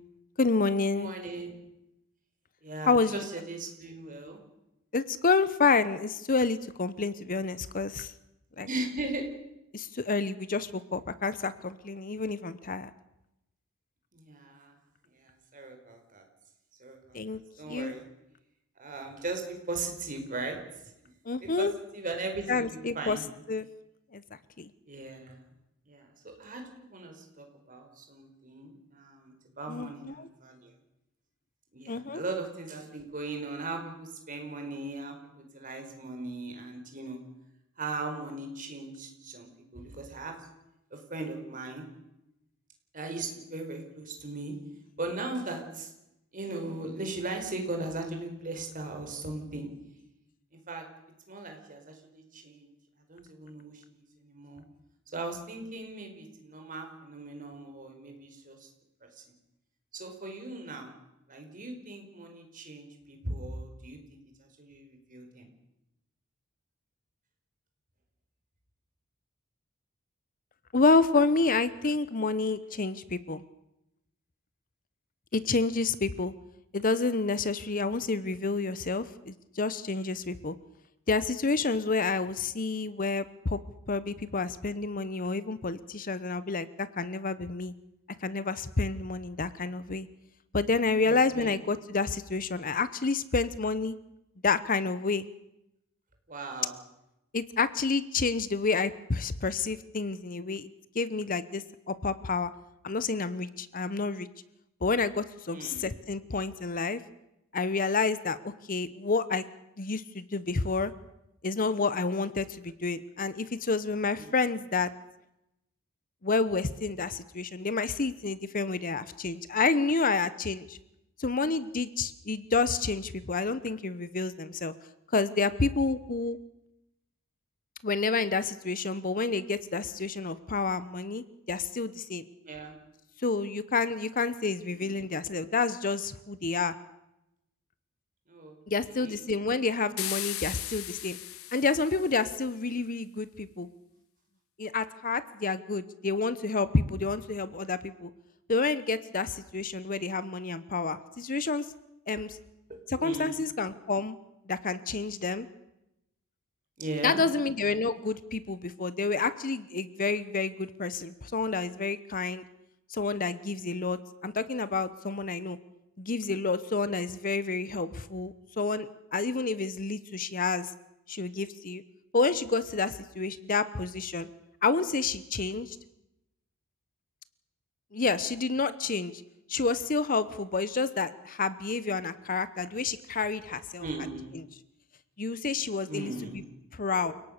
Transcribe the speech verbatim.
Good Good morning. morning. Yeah, How was trust your day is going well. it's going fine. It's too early to complain to be honest, because like it's too early. We just woke up. I can't start complaining, even if I'm tired. Yeah, yeah. Sorry about that. Sorry about that. Thank Don't you. worry. Um, just be positive, right? Be Mm-hmm. positive, and everything will Can't be stay fine. positive. Exactly. Yeah, yeah. So I actually want us to talk about something. Um, it's about money Mm-hmm. and value. Yeah, a Mm-hmm. lot of things has been going on. How people spend money, how people utilize money, and you know how money changed some people. Because I have a friend of mine that used to be very very close to me, but now that you know, le- should I say God has actually blessed her or something? In fact, it's more like she has actually changed. I don't even know who she is anymore. So I was thinking maybe it's a normal phenomenon or maybe it's just the person. So for you now, like, do you think money change people or do you think it actually reveal them? Well, for me, I think money changed people. It changes people. It doesn't necessarily, I won't say reveal yourself, it just changes people. There are situations where I will see where po- probably people are spending money or even politicians, and I'll be like, that can never be me. I can never spend money in that kind of way. But then I realized when I Okay. got to that situation, I actually spent money that kind of way. Wow. It actually changed the way I per- perceive things in a way. It gave me like this upper power. I'm not saying I'm rich. I am not rich. But when I got to some Hmm. certain point in life, I realized that okay, what I used to do before is not what I wanted to be doing. And if it was with my friends that where we're still in that situation, they might see it in a different way. They have changed. I knew I had changed. So money did it does change people. I don't think it reveals themselves because there are people who were never in that situation, but when they get to that situation of power and money, they are still the same. Yeah. So you can't you can't say it's revealing themselves. That's just who they are. They are still the Okay. same. When they have the money, they are still the same. And there are some people that are still really, really good people. I- At heart, they are good. They want to help people. They want to help other people. But when it gets to that situation where they have money and power, situations, um, Hmm. circumstances can come that can change them. That Yeah. doesn't mean they were not good people before. They were actually a very, very good person. Someone that is very kind, someone that gives a lot. I'm talking about someone I know gives a lot, someone that is very, very helpful. Someone, and even if it's little she has, she will give to you. But when she got to that situation, that position, I won't say she changed. Yeah, she did not change. She was still helpful, but it's just that her behavior and her character, the way she carried herself, had Hmm. changed. You say she was a little bit Hmm. proud.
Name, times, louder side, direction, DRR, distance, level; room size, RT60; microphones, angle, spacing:
voice 1, 0.4-1.1 2.9-3.2 4.9-8.1 8.6-8.7 9.7-12.9 17.1-17.4 17.7-17.9 21.3-21.7 22.5-23.2 23.5-23.7 24.1-24.2 24.6-24.7 29.7-30.3 31.9-32.2 70.7-73.4 75.3-76.3 76.7-80.6 81.1-83.6 83.9-87.7 88.2-90.1 90.5-94.0 94.4-95.2 97.3-102.5 102.8-104.3 104.8-107.0 107.5-109.4 109.8-110.9 111.4-114.9 116.2-120.8 121.2-124.7 125.1-126.4 127.8-132.2 133.2-136.7 138.7-141.2 141.5-143.7 144.6-148.1 148.5-151.7 152.1-152.4 152.9-154.2 154.5-155.5 157.0-162.4 162.9-165.6 166.0-170.7 171.1-171.8 172.1-174.3 174.6-175.8 177.9-179.2 179.5-183.9 184.3-184.4 185.2-186.4 186.7-187.1, left 4 dB, 40° left, 16 dB, 0.9 m, -29 dB
voice 2, 0.9-1.5 2.6-4.4 8.6-9.3 14.1-14.7 15.1-16.2 16.8-17.2 17.6-18.1 18.8-20.6 21.4-21.7 21.9-23.3 24.9-25.4 25.9-30.7 31.7-37.2 37.8-40.3 40.9-41.8 42.9-44.5 45.0-45.9 46.3-49.7 50.7-50.8 51.3-52.7 53.1-54.6 55.1-58.7 59.1-59.2 59.9-60.9 61.3-65.5 91.0-91.5 96.3-96.7 105.5-105.9 114.2-114.4 132.4-132.7 134.7-134.9 138.3-139.3 152.7-153.3 156.8-157.2 183.8-184.3 185.9-186.4 186.9-187.1, right 2 dB, 40° right, 4 dB, 5.0 m, -38 dB
sound 1, 140.0-142.4, left 15 dB, 75° left, 0.8 m, -37 dB
29.5 x 18.0 x 6.6 m, 0.87 s
head